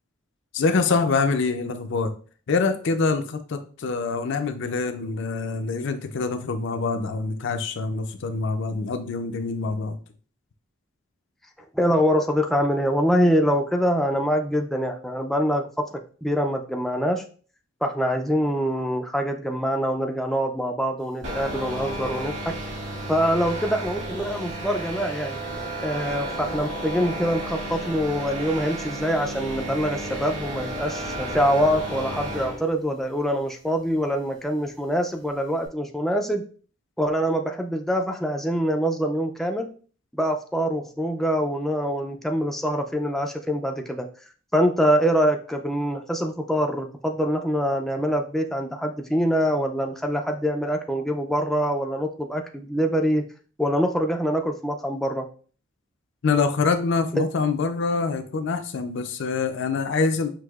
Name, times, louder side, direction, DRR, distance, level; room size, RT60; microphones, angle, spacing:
voice 1, 0.5-2.1 2.5-10.0 56.2-60.3, left 4 dB, 65° left, 7 dB, 0.5 m, -25 dB
voice 2, 11.7-15.8 16.2-17.2 17.8-22.3 23.1-25.4 25.8-36.4 37.0-39.7 40.2-44.1 44.5-53.2 53.6-55.3 57.1-57.2, equal, ahead, 3 dB, 0.3 m, -24 dB
sound 1, 21.2-32.6, right 1 dB, 65° right, 2.1 m, -32 dB
6.0 x 2.7 x 2.3 m, 0.41 s
head